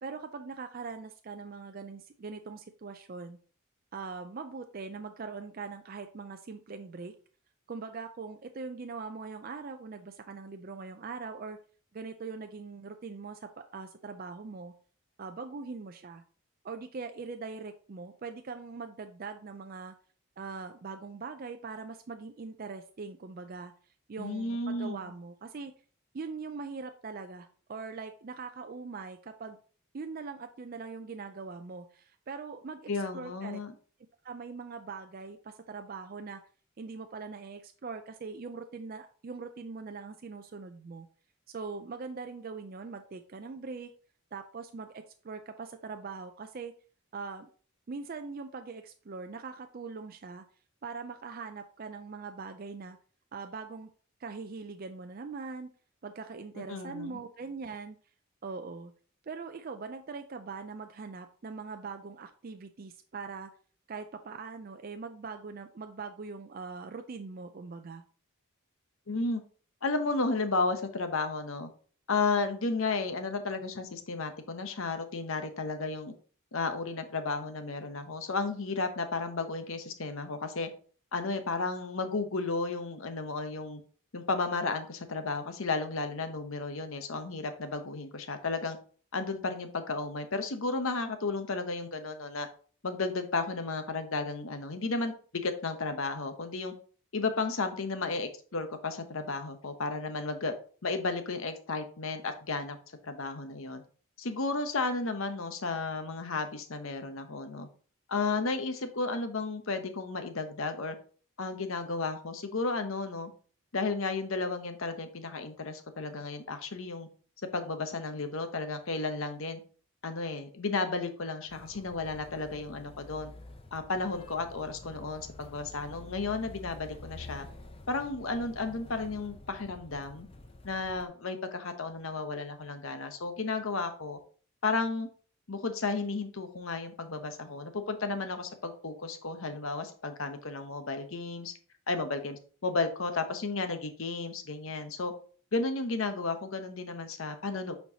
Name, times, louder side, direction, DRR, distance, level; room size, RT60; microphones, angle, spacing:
voice 1, 0.0-3.4 3.9-7.1 7.7-11.6 11.9-14.7 15.2-16.2 16.6-19.9 20.4-23.7 24.1-25.7 26.1-29.6 29.9-33.6 34.2-36.4 36.8-41.1 41.5-43.9 44.3-46.7 47.1-47.5 47.9-50.4 50.8-53.0 53.3-53.9 54.2-55.7 56.0-58.0 58.4-58.9 59.2-63.5 63.9-68.0, right 4 dB, 40° right, 7 dB, 0.4 m, -41 dB
voice 2, 24.2-25.1 32.9-33.7 56.6-57.2 69.1-69.4 69.8-71.7 72.1-76.1 76.5-80.7 81.1-83.8 84.1-88.8 89.1-92.5 92.8-96.7 97.1-100.5 100.8-102.8 103.0-103.8 104.2-107.7 108.1-111.0 111.4-113.3 113.7-117.1 117.5-119.6 120.0-123.3 123.7-127.5 127.9-130.3 130.6-134.2 134.6-135.1 135.5-141.5 141.9-145.1 145.5-147.7, left 3 dB, 70° left, 8 dB, 0.9 m, -33 dB
Motor vehicle (road), 121.5-131.0, left 2 dB, 25° left, 0.6 m, -49 dB
8.1 x 4.5 x 2.8 m, 0.42 s
head